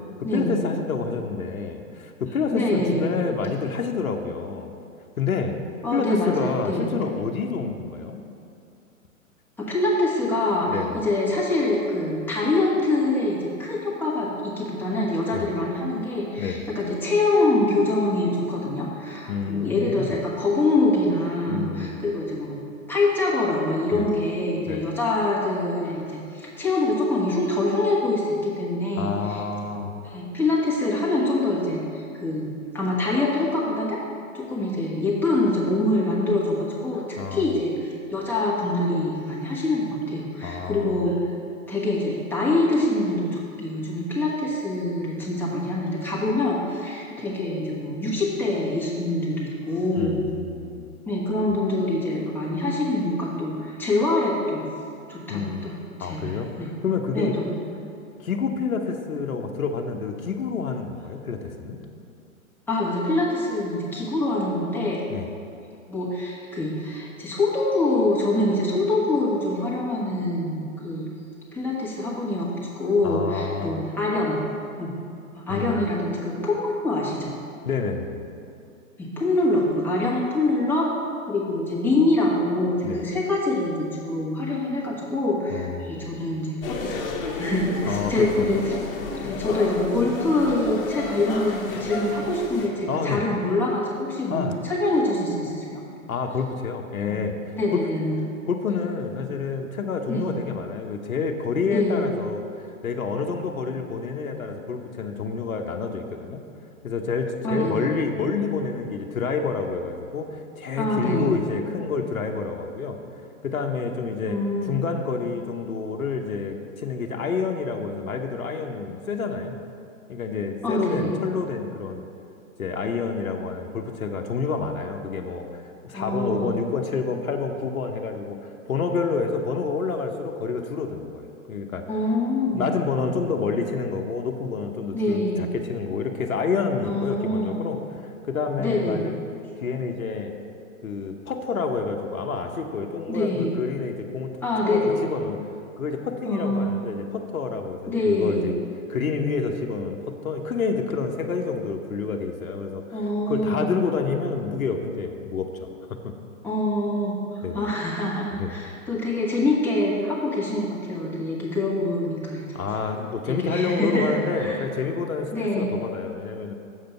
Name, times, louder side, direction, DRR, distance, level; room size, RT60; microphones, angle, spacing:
voice 1, 0.2-4.7 5.2-5.5 5.9-8.2 10.7-11.0 15.3-15.5 16.4-16.6 19.3-20.1 21.5-22.0 23.9-24.1 24.7-24.8 29.0-29.9 37.2-37.5 40.4-41.1 50.0-50.9 55.3-55.7 56.0-57.4 58.2-61.8 65.1-65.3 73.0-73.8 75.5-75.9 77.6-78.3 82.8-83.0 85.5-86.1 87.9-88.5 92.9-93.2 94.3-94.6 96.1-97.9 98.5-106.4 106.8-113.0 113.4-114.4 114.7-119.6 120.1-122.0 122.6-131.9 132.5-139.2 139.6-140.3 140.8-144.3 144.6-145.4 145.8-148.6 148.9-153.0 153.3-156.1 157.4-157.7 158.4-158.6 162.5-166.5, left 5 dB, 75° left, 4 dB, 0.8 m, -28 dB
voice 2, 2.5-3.0 5.8-6.9 9.6-22.6 22.9-29.4 30.0-34.0 34.3-41.3 41.7-50.2 51.1-54.7 55.1-56.7 57.1-57.5 62.7-65.0 65.9-71.0 71.5-74.4 74.8-75.0 75.3-77.3 79.0-80.9 81.3-86.9 87.4-88.8 89.2-96.1 97.5-98.2 100.1-100.3 101.7-102.1 107.4-107.9 110.8-111.3 114.3-114.8 120.6-121.1 125.9-126.5 131.9-132.6 134.9-135.5 136.8-137.5 138.6-139.0 143.1-143.6 144.4-145.0 146.2-146.7 147.9-148.5 152.9-153.7 156.4-162.6 163.3-164.6 165.3-165.7, left 2 dB, 5° left, -6 dB, 1.3 m, -25 dB
sound 1, 86.6-92.7, left 3 dB, 40° left, 1.2 m, -32 dB
7.3 x 5.1 x 6.7 m, 2.6 s
figure-of-eight pair, 120°, 42 cm